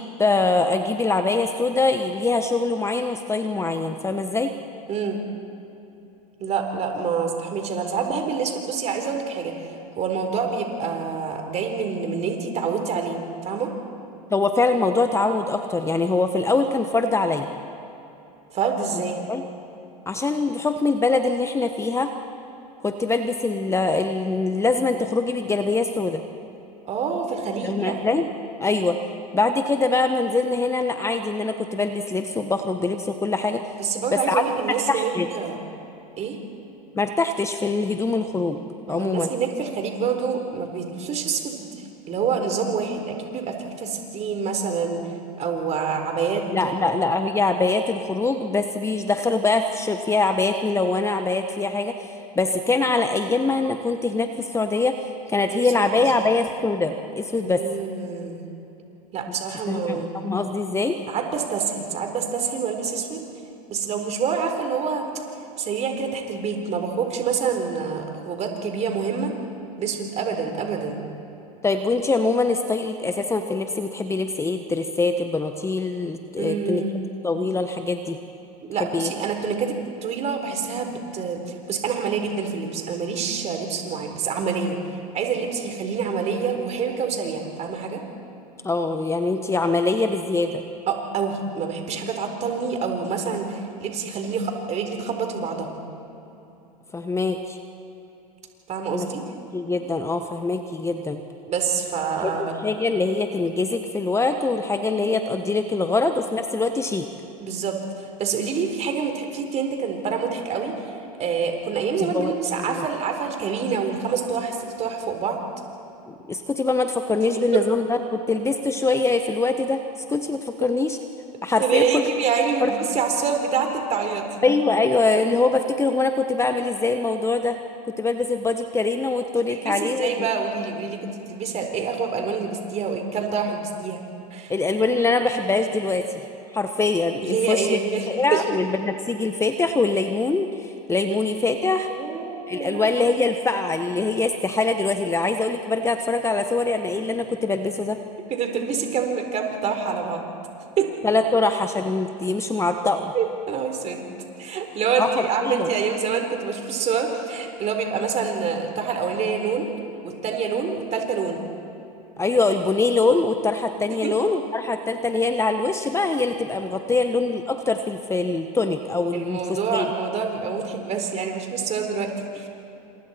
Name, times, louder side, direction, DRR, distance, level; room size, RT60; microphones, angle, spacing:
voice 1, 0.0-4.5 14.3-17.5 19.3-19.4 20.1-22.1 22.8-26.2 27.6-28.3 28.6-29.0 29.3-33.6 34.1-34.4 34.7-35.3 36.9-38.6 38.9-39.3 46.5-57.6 59.3-59.4 59.7-61.0 71.6-76.8 77.2-78.2 78.8-79.1 88.6-90.6 96.9-97.6 98.9-99.1 99.5-101.2 102.2-107.0 112.0-112.3 112.6-112.8 116.1-119.8 120.1-121.0 121.4-122.0 122.6-122.7 124.4-127.6 127.9-130.1 134.5-136.2 136.5-137.8 138.1-141.9 142.5-148.0 151.0-153.1 155.0-155.7 162.2-169.8, left 3 dB, 15° left, 7 dB, 1.3 m, -23 dB
voice 2, 4.9-5.2 6.4-13.2 13.4-13.7 18.5-19.2 26.8-28.0 33.8-35.6 36.2-36.4 38.9-45.0 45.4-46.9 55.5-55.9 57.4-58.4 59.1-60.1 61.1-63.2 63.7-65.0 65.6-69.3 69.8-71.0 76.4-76.9 78.7-79.8 80.0-84.8 85.1-88.0 90.9-95.7 98.7-99.2 101.5-102.5 107.4-115.4 117.4-117.5 121.6-124.3 129.5-134.0 134.3-134.5 137.2-138.4 141.9-143.0 148.3-150.3 150.8-150.9 153.1-154.1 154.4-159.7 160.0-161.4 164.0-164.1 169.1-172.5, right 6 dB, 35° right, 4 dB, 4.1 m, -26 dB
29.0 x 27.0 x 4.5 m, 3.0 s
hypercardioid pair, 90°, 19 cm